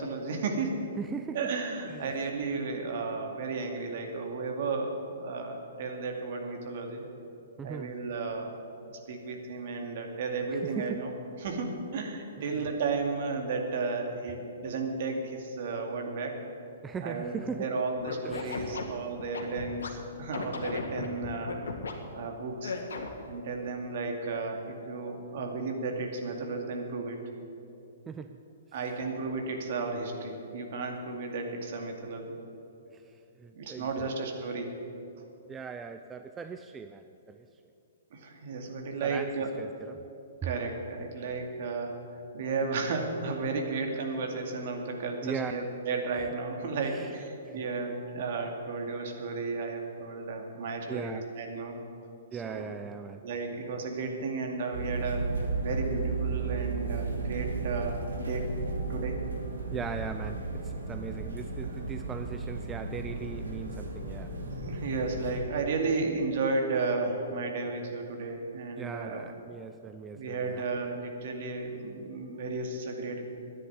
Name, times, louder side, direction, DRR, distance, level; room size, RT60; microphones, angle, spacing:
voice 1, 0.0-0.8 1.3-7.1 7.6-8.5 8.9-11.1 11.4-16.4 17.0-21.6 22.1-22.7 23.2-27.2 28.7-32.3 33.5-34.8 38.1-39.5 40.4-42.0 42.3-51.8 52.3-52.7 53.2-55.3 55.6-58.6 58.9-59.2 64.5-69.3 70.1-73.2, right 3 dB, 55° right, 2 dB, 2.4 m, -33 dB
voice 2, 1.0-1.5 1.8-2.1 7.6-8.0 10.5-11.1 12.4-12.7 16.8-17.7 18.2-18.8 21.0-21.4 28.1-28.4 28.7-28.8 32.9-34.1 35.5-37.6 39.0-40.0 40.4-40.5 45.2-45.5 46.8-47.6 50.9-51.3 52.3-53.3 59.7-64.4 64.8-64.9 68.8-70.6, right 6 dB, 15° right, 8 dB, 0.5 m, -40 dB
Scratching (performance technique), 18.0-19.9 20.3-21.9 22.6-23.3, left 4 dB, 80° left, 2.0 m, -35 dB
sound 1, 54.7-65.4, right 3 dB, 80° right, 2.4 m, -34 dB
11.0 x 9.9 x 9.7 m, 2.8 s
hypercardioid pair, 125°, 0 cm